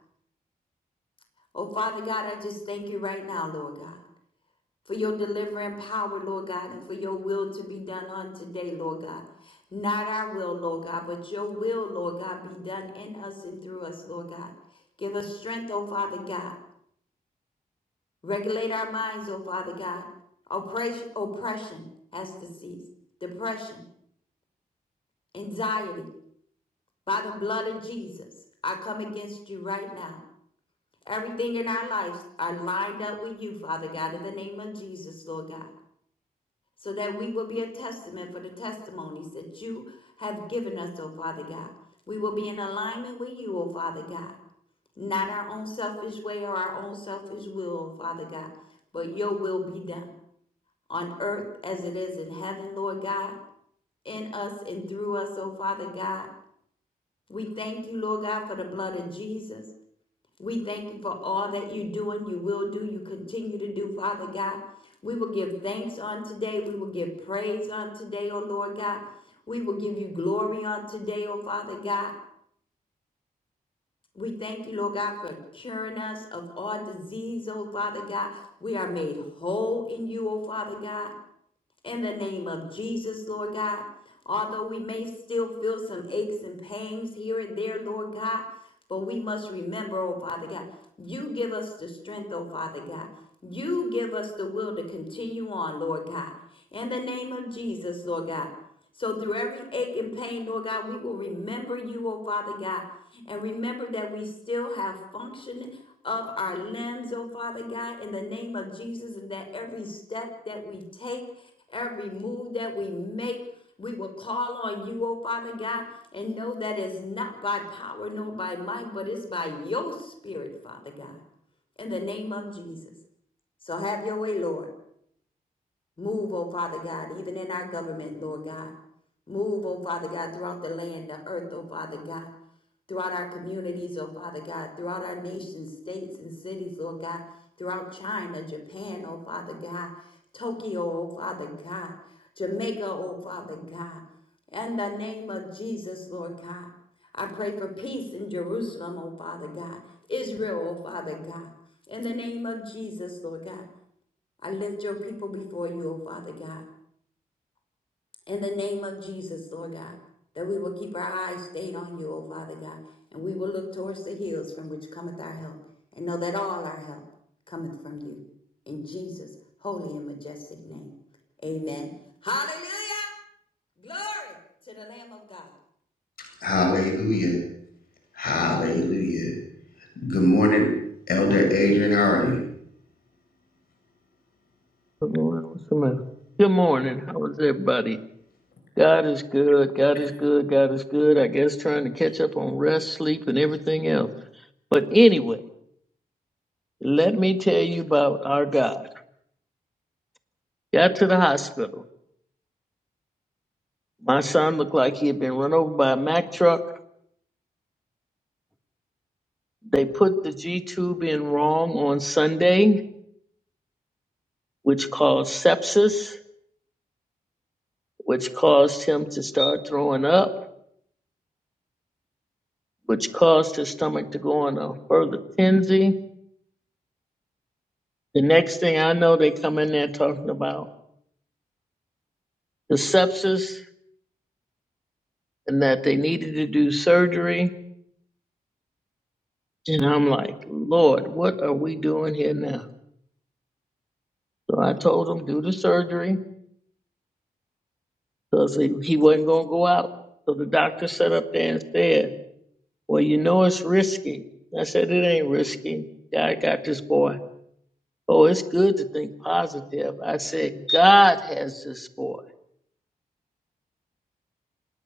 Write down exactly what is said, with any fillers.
Oh, Father God, I just thank you right now, Lord God, for your delivering power, Lord God, and for your will to be done on today, Lord God. Not our will, Lord God, but your will, Lord God, be done in us and through us, Lord God. Give us strength, oh Father God. Regulate our minds, oh Father God. Oppression, oppression has to cease. Depression, anxiety. By the blood of Jesus, I come against you right now. Everything in our lives are lined up with you, Father God, in the name of Jesus, Lord God. So that we will be a testament for the testimonies that you have given us, oh Father God. We will be in alignment with you, oh Father God. Not our own selfish way or our own selfish will, oh Father God, but your will be done on earth as it is in heaven, Lord God, in us and through us, oh Father God. We thank you, Lord God, for the blood of Jesus. We thank you for all that you do and you will do, you continue to do, Father God. We will give thanks on today. We will give praise on today, oh Lord God. We will give you glory on today, oh Father God. We thank you, Lord God, for curing us of all disease, oh Father God. We are made whole in you, oh Father God. In the name of Jesus, Lord God. Although we may still feel some aches and pains here and there, Lord God, but we must remember, oh Father God, you give us the strength, oh Father God. You give us the will to continue on, Lord God. In the name of Jesus, Lord God. So through every ache and pain, Lord God, we will remember you, oh Father God. And remember that we still have function of our limbs, oh Father God, in the name of Jesus. And that every step that we take, every move that we make, we will call on you, oh Father God, and know that it's not by power nor by might, but it's by your spirit, Father God, in the name of Jesus. So have your way, Lord. Move, oh Father God, even in our government, Lord God. Move, oh Father God, throughout the land, the earth, oh Father God. Throughout our communities, oh Father God. Throughout our nations, states, and cities, Lord God. Throughout China, Japan, oh Father God. Tokyo, oh Father God. Jamaica, oh Father God. In the name of Jesus, Lord God. I pray for peace in Jerusalem, oh Father God. Israel, oh Father God. In the name of Jesus, Lord God. I lift your people before you, oh Father God. In the name of Jesus, Lord God. That we will keep our eyes stayed on you, oh Father God. And we will look towards the hills from which cometh our help. And know that all our help cometh from you. In Jesus' holy and majestic name. Amen. Hallelujah. Glory to the Lamb of God. Hallelujah. Hallelujah. Good morning, Elder Adrian. How are you? Good morning. Good morning. How is everybody? God is good. God is good. God is good. I guess trying to catch up on rest, sleep, and everything else. But anyway, let me tell you about our God. Got to the hospital. My son looked like he had been run over by a Mack truck. They put the G-tube in wrong on Sunday, which caused sepsis, which caused him to start throwing up, which caused his stomach to go on a further tensy. The next thing I know, they come in there talking about the sepsis and that they needed to do surgery. And I'm like, Lord, what are we doing here now? So I told him, do the surgery because he wasn't going to go out. So the doctor sat up there and said, well, you know it's risky. I said, it ain't risky. God got this boy. Oh, it's good to think positive. I said, God has this boy.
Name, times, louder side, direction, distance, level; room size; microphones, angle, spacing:
voice 1, 1.5-4.0 4.9-14.5 15.0-16.5 18.2-20.0 20.5-21.9 22.1-22.8 23.2-23.8 25.3-26.1 27.1-28.3 28.6-30.2 31.1-35.7 36.8-41.7 42.1-44.3 45.0-48.5 48.9-50.1 50.9-53.4 54.0-56.3 57.3-59.7 60.4-64.6 65.0-69.0 69.5-72.1 74.1-81.1 81.8-88.5 88.9-90.6 91.0-93.1 93.4-98.5 99.0-102.8 103.1-113.4 113.8-121.2 121.8-122.8 123.6-124.7 126.0-128.7 129.3-132.3 132.9-137.2 137.6-139.9 140.3-144.0 144.5-146.7 147.1-149.8 150.1-151.5 151.9-153.6 154.4-156.6 158.3-160.0 160.3-162.8 163.1-165.6 166.0-167.0 167.5-168.2 168.7-169.3 169.6-170.9 171.4-171.9 172.2-173.1 173.8-174.4 174.6-175.5, left 2 dB, 35° left, 6.0 m, -32 dB
voice 2, 176.4-177.4 178.1-179.4 180.0-180.7 181.1-182.4, left 1 dB, 80° left, 7.9 m, -21 dB
voice 3, 185.0-186.0 186.4-188.0 188.8-194.1 194.7-195.4 196.8-198.9 200.7-201.8 204.0-206.6 209.7-212.8 214.6-216.2 218.1-220.3 222.9-226.0 228.1-230.7 232.7-233.6 235.5-237.5 239.7-242.7 244.5-246.2 248.3-249.9 250.3-252.1 252.9-254.2 254.5-255.9 256.1-257.2 258.1-262.2, equal, ahead, 1.9 m, -21 dB
26.5 x 19.5 x 7.1 m
wide cardioid pair, 120°, 15 cm